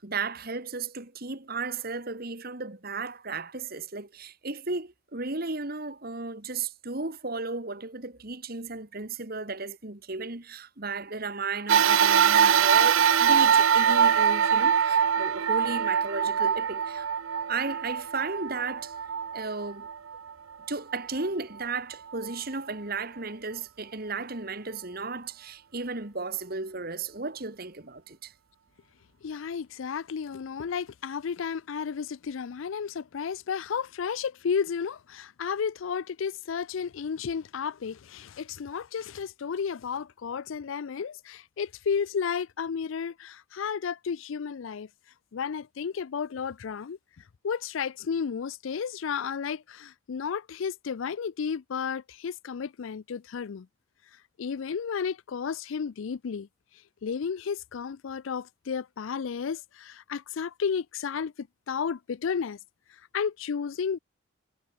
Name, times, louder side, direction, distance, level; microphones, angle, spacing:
voice 1, 0.0-17.1 17.5-19.0 19.3-19.9 20.7-28.3, right 4 dB, 45° right, 2.0 m, -34 dB
sound 1, 11.7-20.3 20.9-21.0 22.1-22.2, right 7 dB, 80° right, 0.6 m, -23 dB
voice 2, 29.2-44.9 45.3-47.0 47.4-53.7 54.4-56.5 57.0-61.3 61.7-62.6 63.1-64.0, left 6 dB, 75° left, 0.4 m, -32 dB
head